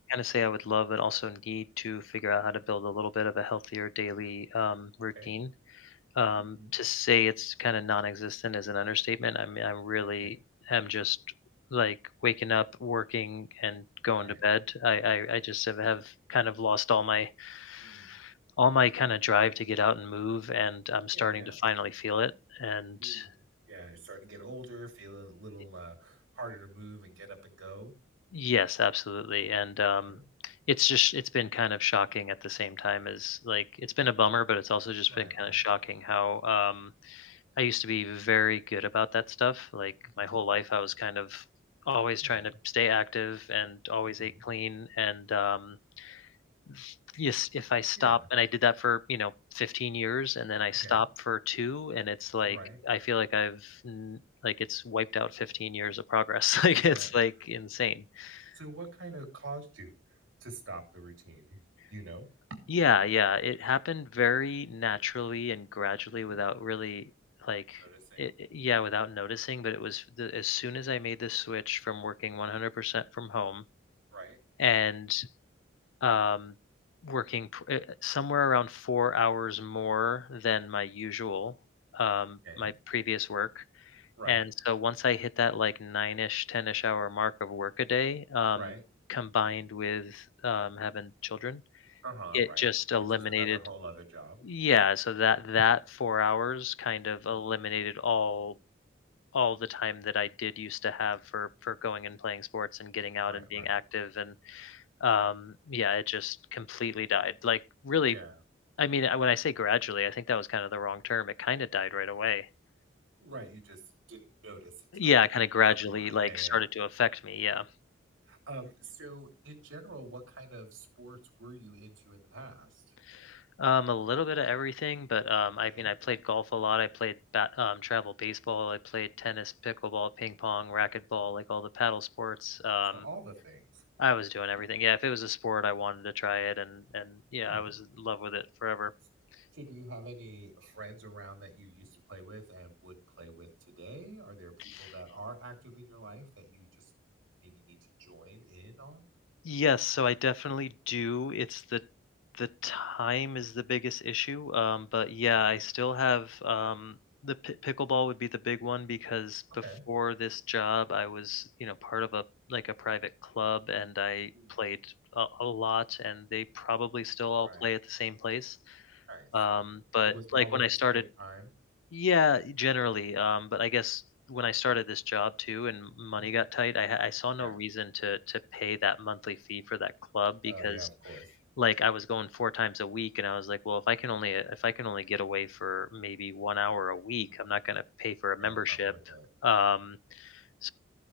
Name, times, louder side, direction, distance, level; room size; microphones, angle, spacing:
voice 1, 0.1-10.4 10.7-11.2 11.7-12.0 12.2-23.3 28.3-30.2 30.4-41.4 41.9-46.3 46.7-52.6 52.8-58.5 62.7-67.0 67.4-67.8 68.2-73.6 74.6-75.3 76.0-76.5 77.0-81.5 81.9-83.6 83.9-88.6 89.1-91.6 92.3-93.6 94.4-98.5 99.3-108.1 108.8-112.5 114.9-117.7 123.1-133.1 134.0-138.9 144.6-144.9 149.4-151.8 152.4-157.0 157.2-159.6 159.9-162.2 162.5-168.8 169.3-171.0 171.9-174.0 174.3-180.9 181.6-189.1 189.4-190.7, left 7 dB, 80° left, 0.5 m, -30 dB
voice 2, 6.3-6.7 10.2-10.3 14.2-14.4 17.8-18.1 21.1-21.6 23.0-27.9 30.1-30.2 35.1-35.6 40.0-40.4 42.2-42.5 44.2-44.4 48.0-48.3 50.8-51.0 52.4-52.8 56.9-57.1 58.5-61.6 61.9-62.3 66.2-66.4 67.8-68.2 74.1-74.4 82.4-82.7 84.2-84.4 88.5-88.8 92.0-92.7 93.0-94.5 97.3-97.4 103.2-103.7 108.1-108.4 113.2-113.8 114.1-115.2 115.6-116.7 118.2-122.9 125.7-125.9 132.9-133.8 137.4-137.7 139.5-146.9 147.4-149.1 155.3-155.5 159.5-159.8 164.3-164.5 167.4-167.6 169.1-169.3 170.0-170.6 170.9-171.5 176.2-176.3 177.4-177.6 180.4-181.4 187.2-187.4 188.4-189.3, right 2 dB, 80° right, 3.0 m, -46 dB
14.0 x 8.5 x 3.2 m
head